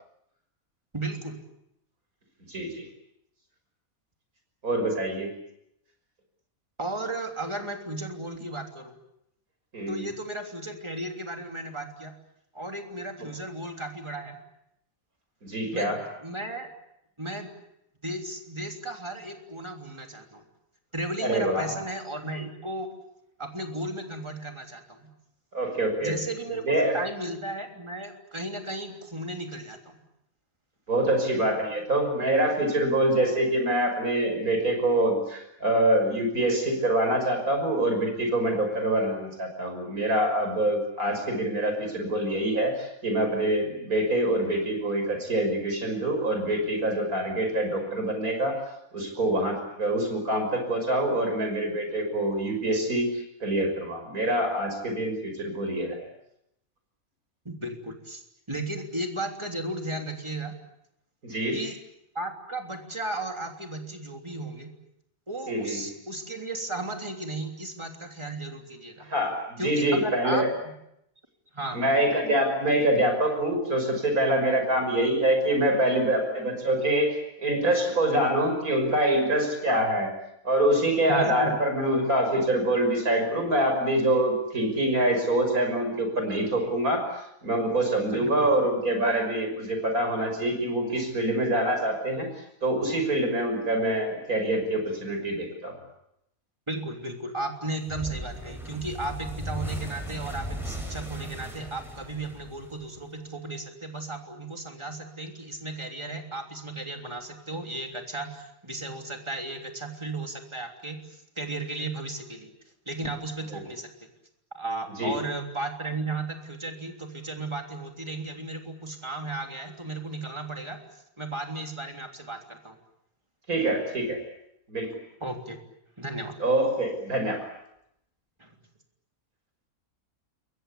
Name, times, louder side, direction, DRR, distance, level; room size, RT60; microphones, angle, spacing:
voice 1, 0.9-1.4 6.8-9.0 9.9-12.1 12.5-14.4 15.7-16.7 17.2-17.5 18.0-20.4 20.9-22.9 23.4-25.1 26.0-30.0 57.4-58.2 58.5-60.6 61.5-61.8 62.1-64.7 65.3-69.1 69.6-70.4 71.5-71.9 79.7-79.8 81.1-81.5 88.1-88.5 96.7-112.5 112.8-113.9 114.5-120.8 121.2-122.8 125.2-125.6 126.0-126.4 128.4-128.6, right 2 dB, 20° right, 3 dB, 3.4 m, -35 dB
voice 2, 2.5-2.8 4.6-5.3 9.7-10.0 15.4-16.0 21.2-21.7 25.5-26.2 26.6-27.0 30.9-48.6 48.9-53.1 53.4-56.0 61.2-61.6 65.5-65.8 69.1-70.5 71.7-80.1 80.4-92.3 92.6-95.7 115.0-115.2 123.5-124.2 124.7-124.9 126.4-127.5, right 1 dB, 85° right, 5 dB, 6.4 m, -25 dB
sound 1, 97.9-103.0, equal, ahead, 7.8 m, -37 dB
28.0 x 23.0 x 8.4 m, 0.79 s
omnidirectional pair, 1.5 m